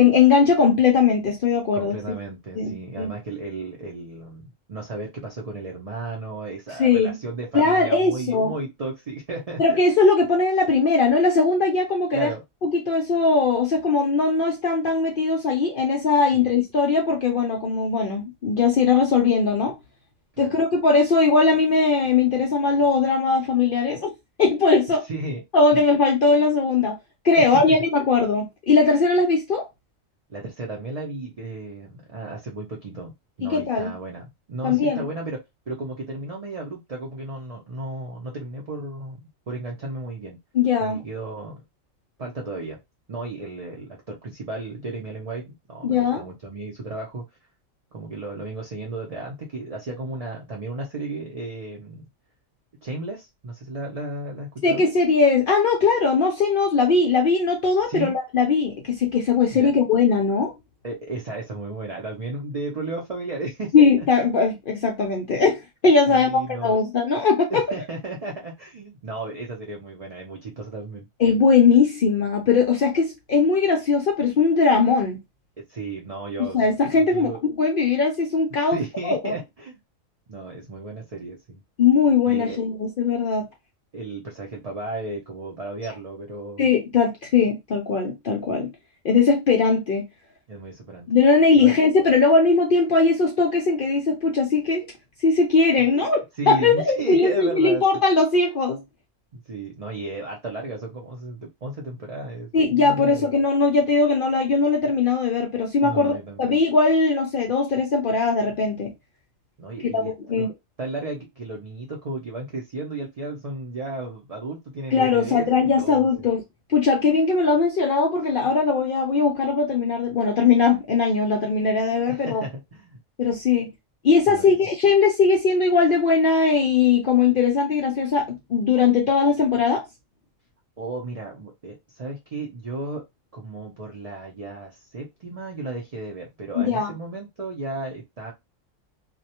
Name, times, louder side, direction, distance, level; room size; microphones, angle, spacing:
voice 1, 0.0-2.0 2.6-3.1 6.8-7.2 7.5-8.5 9.6-12.3 12.6-19.8 20.4-24.1 24.4-25.0 25.5-27.0 27.2-29.7 33.4-33.9 34.6-35.1 40.5-41.0 45.8-46.2 54.6-60.5 63.7-67.6 71.2-75.2 76.5-78.8 79.0-79.4 81.8-83.5 86.6-88.7 89.0-90.1 91.1-94.9 95.2-98.8 102.5-108.9 109.8-110.5 114.9-116.4 116.7-122.4 123.2-123.7 124.0-129.8 136.6-136.9, left 4 dB, 65° left, 0.5 m, -20 dB
voice 2, 1.7-9.6 12.1-12.4 16.3-16.5 20.3-20.6 25.1-25.4 25.7-25.9 27.4-27.8 30.3-33.1 33.4-35.4 35.7-39.2 39.5-40.4 40.8-41.6 42.2-42.8 43.1-47.2 47.9-52.1 52.8-54.9 57.9-58.2 59.5-59.7 60.8-64.1 66.1-66.8 67.5-71.1 75.7-76.7 76.9-77.4 78.7-79.8 80.3-81.6 82.2-82.6 83.9-86.7 90.5-91.1 91.6-91.8 95.7-95.9 96.4-98.0 99.3-103.3 105.8-106.6 109.6-110.5 110.8-116.3 122.1-123.0 124.3-124.5 130.8-133.0 133.3-138.3, right 2 dB, 65° right, 0.3 m, -34 dB
2.2 x 2.1 x 2.7 m
omnidirectional pair, 1.4 m